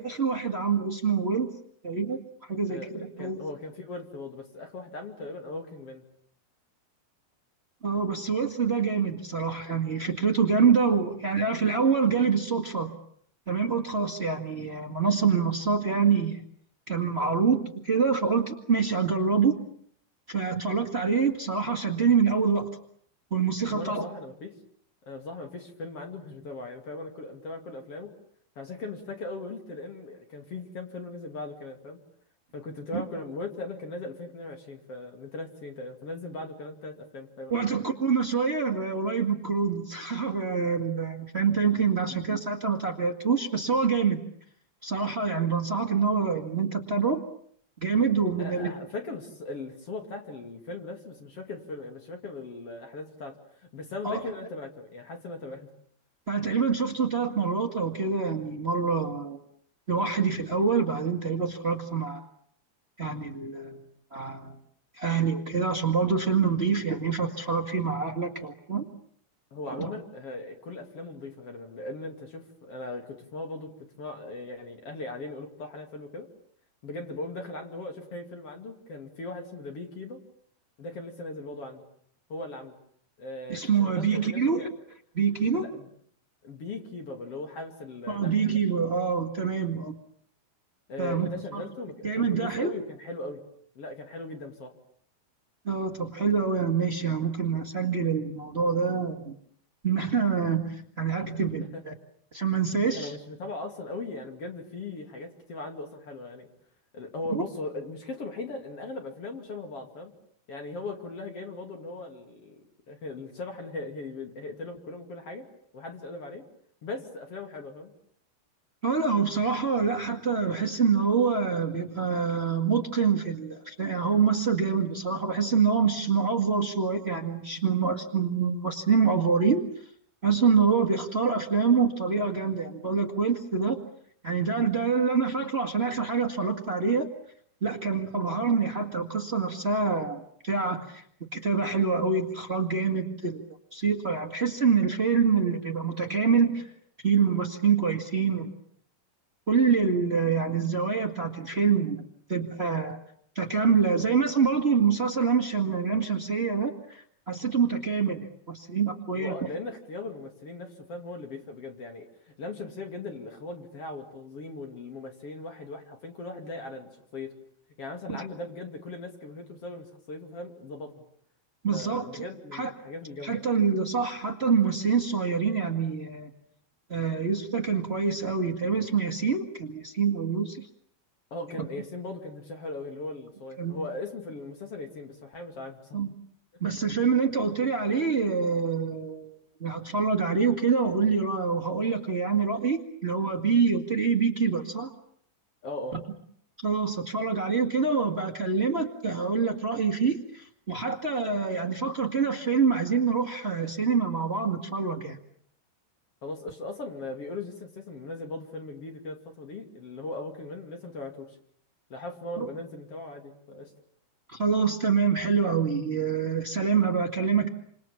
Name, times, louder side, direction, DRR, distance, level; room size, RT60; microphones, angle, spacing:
voice 1, 0.0-1.5 1.8-2.2 2.5-3.4 7.8-12.9 13.5-16.4 16.9-19.6 20.3-22.7 23.3-24.1 32.9-33.0 37.5-44.2 44.8-47.2 47.8-48.7 54.0-54.2 56.3-59.4 59.9-62.2 63.0-63.8 64.1-64.5 65.0-68.9 69.7-69.9 83.5-84.7 85.1-85.6 88.1-89.9 91.0-91.6 92.0-92.8 95.6-99.3 99.8-101.9 102.3-103.1 107.3-107.4 118.8-129.6 130.2-133.8 134.2-137.1 137.6-141.0 141.3-143.4 143.7-146.7 147.0-148.5 149.5-152.0 152.3-153.0 153.3-159.3 168.1-168.2 171.6-172.2 172.5-172.7 173.2-176.3 176.9-180.6 183.6-183.8 185.9-186.1 186.6-189.3 189.6-194.9 196.6-205.2 212.4-212.5 214.3-217.5, right 5 dB, 40° right, 2 dB, 0.9 m, -26 dB
voice 2, 2.7-6.0 23.7-24.5 25.1-28.1 28.6-32.0 32.5-37.6 42.1-42.2 48.4-53.4 53.7-55.7 69.5-73.7 74.0-76.3 76.8-80.2 80.8-81.8 82.3-82.7 83.2-84.7 85.5-85.9 86.4-88.4 90.9-93.4 93.7-94.7 102.9-106.5 106.9-110.1 110.5-112.6 112.9-115.5 115.7-116.5 116.8-117.9 159.2-167.3 167.8-171.0 171.7-173.4 181.3-186.0 195.6-196.0 206.2-211.4 211.9-213.7, left 2 dB, 40° left, 4 dB, 3.2 m, -39 dB
27.5 x 27.5 x 7.2 m, 0.64 s
omnidirectional pair, 4.7 m